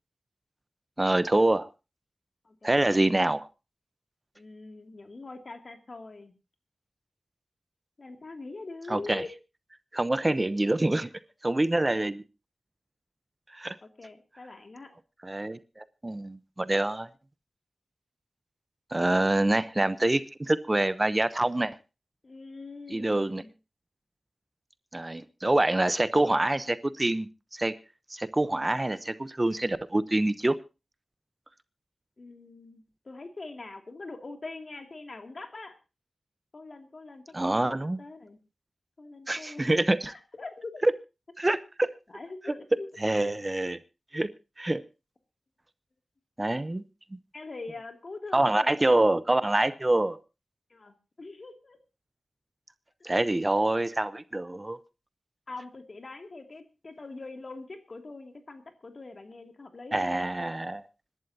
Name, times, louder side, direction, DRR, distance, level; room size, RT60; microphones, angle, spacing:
voice 1, 1.0-1.7 2.6-3.5 8.9-9.2 9.9-11.1 11.4-12.2 13.5-13.8 15.2-17.1 18.9-21.7 22.9-23.4 24.9-27.7 28.1-30.6 37.3-38.0 39.3-40.1 40.8-40.9 41.4-41.9 42.5-42.6 43.0-43.8 44.1-44.3 44.6-44.8 46.4-46.8 48.3-50.2 53.0-54.8 59.9-60.8, right 1 dB, 25° right, 14 dB, 0.9 m, -26 dB
voice 2, 2.4-3.1 4.4-6.3 8.0-9.3 13.8-15.0 22.2-23.5 32.2-35.8 36.5-38.4 39.0-39.6 40.1-40.9 42.1-42.9 47.3-49.0 50.7-51.8 55.5-60.2, left 3 dB, 55° left, 5 dB, 2.5 m, -43 dB
25.5 x 12.0 x 2.8 m, 0.29 s
cardioid pair, 50°, 0 cm